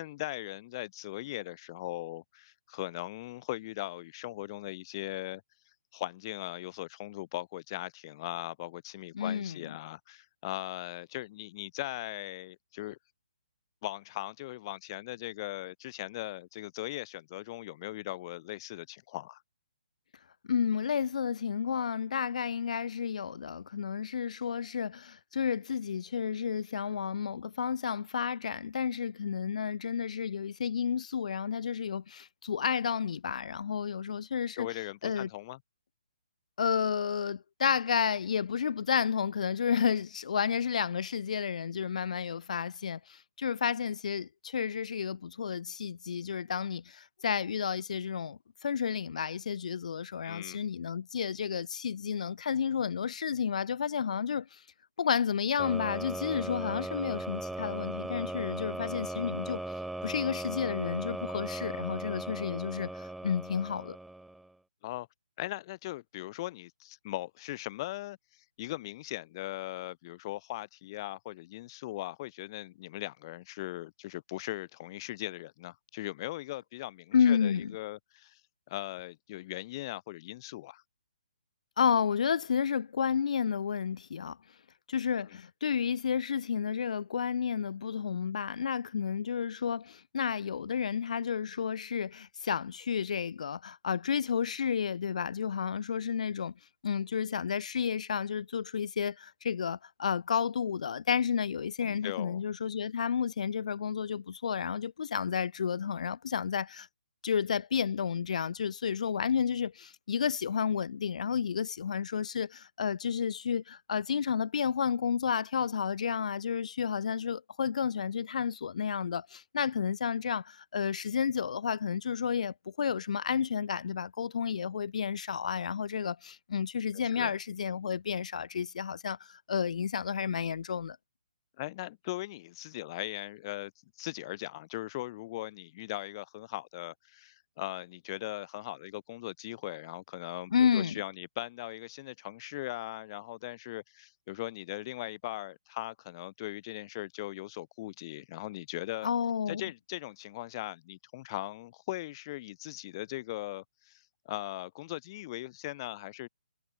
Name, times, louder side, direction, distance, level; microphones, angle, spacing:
voice 1, 0.0-5.4 5.9-13.0 13.8-19.4 34.6-35.6 50.2-50.6 64.8-65.1 65.4-78.4 78.7-80.8 101.8-102.4 126.9-127.3 131.6-133.7 134.0-149.1 149.5-156.3, left 17 dB, 35° left, 1.4 m, -39 dB
voice 2, 9.1-9.6 20.5-34.7 35.0-35.3 36.6-54.6 55.0-59.6 60.0-64.0 77.1-77.7 81.8-84.4 84.9-96.5 96.8-106.9 107.2-131.0 140.5-141.0 149.0-149.6, left 7 dB, 55° left, 1.8 m, -31 dB
sound 1, 55.6-64.5, right 1 dB, ahead, 0.4 m, -38 dB
figure-of-eight pair, 140°, 4 cm